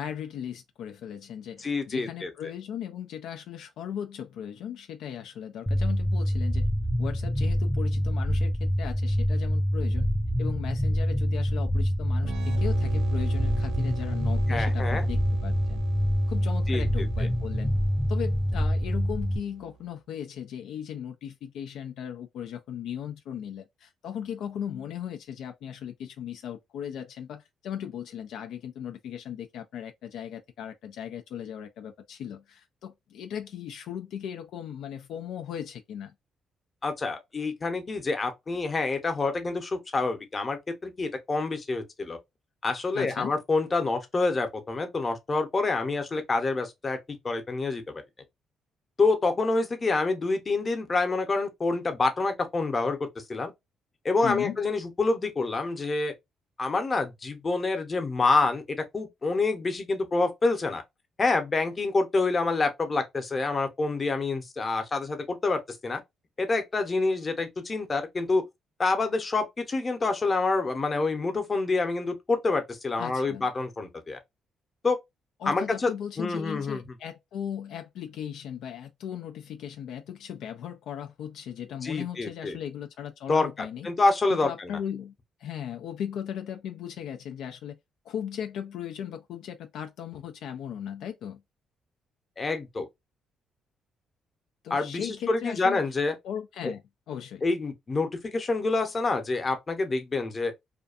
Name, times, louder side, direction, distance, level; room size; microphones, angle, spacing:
voice 1, 0.0-6.6 7.0-10.1 10.4-15.8 16.3-17.7 18.1-36.1 42.9-43.4 54.2-54.6 73.0-73.5 75.4-83.9 84.3-85.1 85.4-87.8 88.0-91.4 94.6-95.8 96.2-97.4, left 9 dB, 80° left, 0.3 m, -37 dB
voice 2, 1.6-2.3 14.5-15.0 16.7-16.8 36.8-42.2 42.6-47.0 47.2-47.8 49.0-53.5 54.0-56.1 56.6-60.8 61.2-66.0 66.4-68.4 68.8-74.2 74.8-75.0 75.4-75.9 76.2-76.9 81.8-82.5 83.3-84.7 92.4-92.9 94.7-96.1 96.6-96.7 97.4-100.5, left 3 dB, 30° left, 0.7 m, -27 dB
sound 1, 5.7-19.4, equal, 10° left, 0.4 m, -26 dB
sound 2, 12.2-19.7, right 7 dB, 75° right, 0.3 m, -40 dB
2.5 x 2.3 x 2.4 m
cardioid pair, 90°, 0 cm